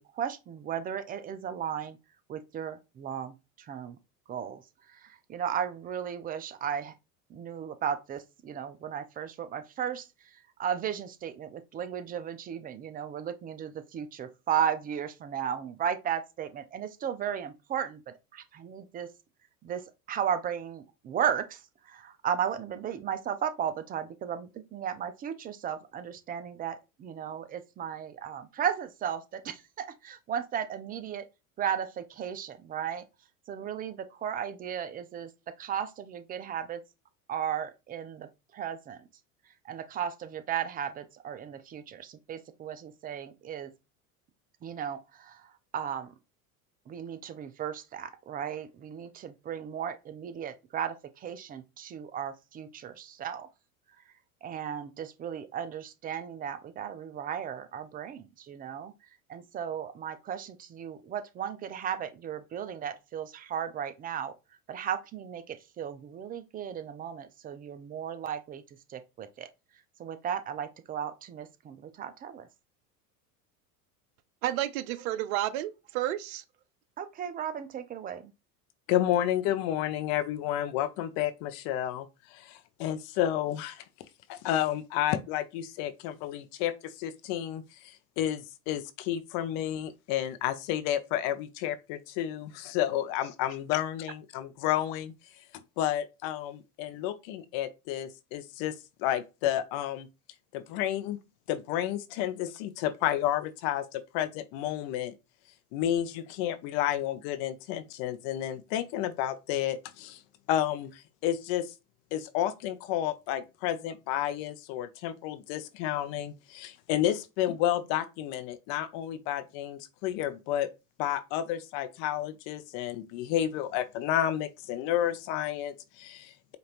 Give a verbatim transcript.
question whether it is aligned with your long-term goals. You know, I really wish I knew about this, you know, when I first wrote my first uh, vision statement with language of achievement. You know, we're looking into the future five years from now, and we write that statement, and it's still very important, but I need this, this how our brain works. Um, I wouldn't have been beating myself up all the time because I'm looking at my future self, understanding that, you know, it's my um, present self that wants that immediate gratification, right? So really the core idea is, is the cost of your good habits are in the present and the cost of your bad habits are in the future. So basically what he's saying is, you know, um, we need to reverse that, right? We need to bring more immediate gratification to our future self. And just really understanding that we got to rewire our brains, you know? And so my question to you, what's one good habit you're building that feels hard right now, but how can you make it feel really good in the moment so you're more likely to stick with it? So with that, I'd like to go out to Miss Kimberly Todd Tellis. I'd like to defer to Robin first. Okay, Robin, take it away. Good morning, good morning, everyone. Welcome back, Michelle. And so, um, I like you said, Kimberly, chapter fifteen is is key for me, and I say that for every chapter too. So I'm I'm learning, I'm growing, but um, in looking at this, it's just like the um the brain the brain's tendency to prioritize the present moment means you can't rely on good intentions. And then thinking about that, um, it's just, it's often called like present bias or temporal discounting. And it's been well documented, not only by James Clear, but by other psychologists and behavioral economics and neuroscience.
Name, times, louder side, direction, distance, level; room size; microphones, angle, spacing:
voice 1, 0.0-2.0 2.3-4.0 4.3-4.6 4.9-6.9 7.3-19.1 19.6-31.2 31.6-33.1 33.5-35.3 35.6-36.8 37.3-39.1 39.5-43.7 44.6-46.1 46.9-53.5 54.4-64.3 64.7-69.5 70.0-72.5 77.0-78.3, right 8 dB, 20° right, 0.3 m, -35 dB
voice 2, 74.4-76.4, right 13 dB, 75° right, 0.6 m, -31 dB
voice 3, 78.9-83.8 84.3-95.1 95.8-98.7 99.0-100.1 100.5-101.2 101.5-105.1 105.7-110.2 110.5-111.7 112.1-120.7 121.0-126.6, left 12 dB, 55° left, 0.6 m, -31 dB
5.1 x 2.5 x 2.9 m
hypercardioid pair, 90°, 43 cm